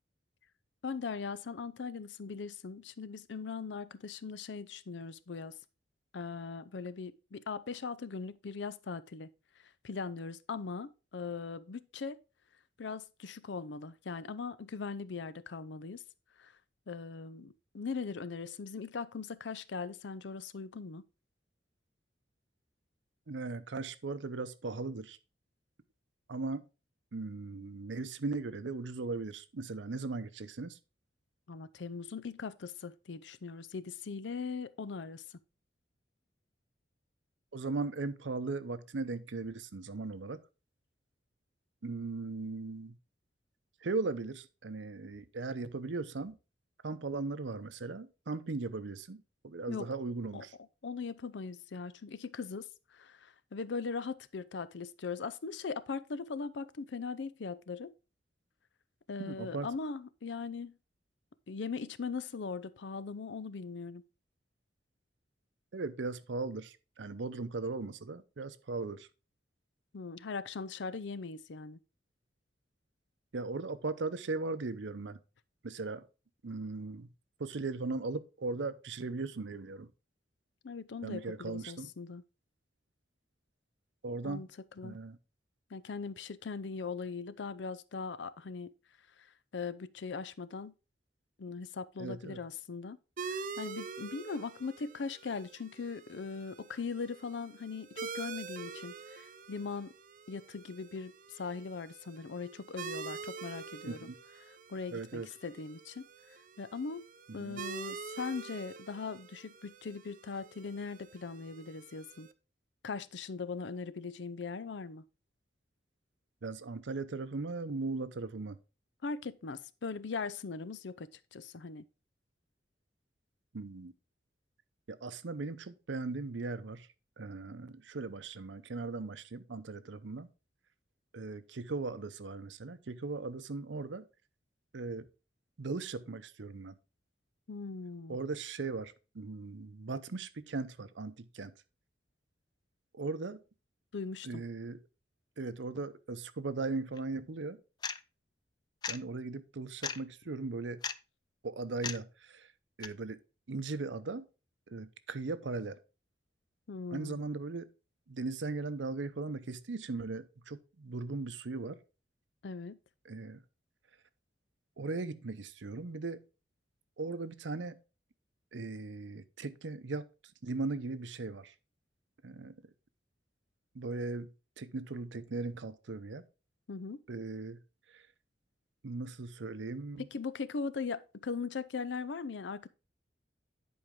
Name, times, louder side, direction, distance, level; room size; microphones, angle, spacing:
voice 1, 0.8-5.5 6.1-9.3 9.8-12.2 12.8-16.0 16.4-16.5 16.9-21.0 31.5-35.4 49.7-49.9 50.3-50.5 50.8-57.9 59.1-60.8 61.5-64.0 69.9-71.8 80.6-82.2 84.2-84.5 84.8-84.9 85.7-88.7 89.5-90.7 91.4-99.9 100.3-104.1 104.5-106.1 106.6-107.0 107.3-112.3 112.8-115.0 119.0-121.9 137.5-138.2 143.9-144.4 156.7-157.2 162.4-162.8 176.7-177.0 180.1-182.7, left 5 dB, 80° left, 0.5 m, -40 dB
voice 2, 23.3-25.2 26.3-26.7 27.1-30.8 37.5-40.4 41.8-43.0 43.8-46.4 46.8-50.5 59.2-59.7 65.7-69.1 73.3-75.2 75.6-76.0 76.4-77.1 77.4-79.9 81.0-81.9 84.0-84.5 84.8-85.2 92.0-92.4 103.9-104.1 104.9-105.3 107.4-107.6 116.4-118.6 123.5-123.9 124.9-126.9 127.2-130.3 131.1-134.0 134.7-135.1 135.6-136.8 138.1-141.5 142.9-143.4 144.2-144.8 145.4-147.6 148.9-150.8 151.4-152.5 152.8-153.2 153.5-154.3 154.7-155.8 156.9-157.7 158.1-161.8 163.0-163.4 164.8-166.2 167.0-167.8 168.5-170.1 170.4-171.5 172.2-172.5 173.7-174.3 174.6-176.2 177.1-177.6 177.9-178.0 178.8-180.1, right 3 dB, 90° right, 0.7 m, -38 dB
sound 1, 93.2-112.3, right 5 dB, 45° right, 0.5 m, -46 dB
sound 2, 147.0-147.1 147.8-148.0 148.8-149.0 149.8-150.0 150.8-150.9 151.8-152.0 152.8-152.9, left 6 dB, 25° left, 0.3 m, -35 dB
10.5 x 4.7 x 3.7 m
head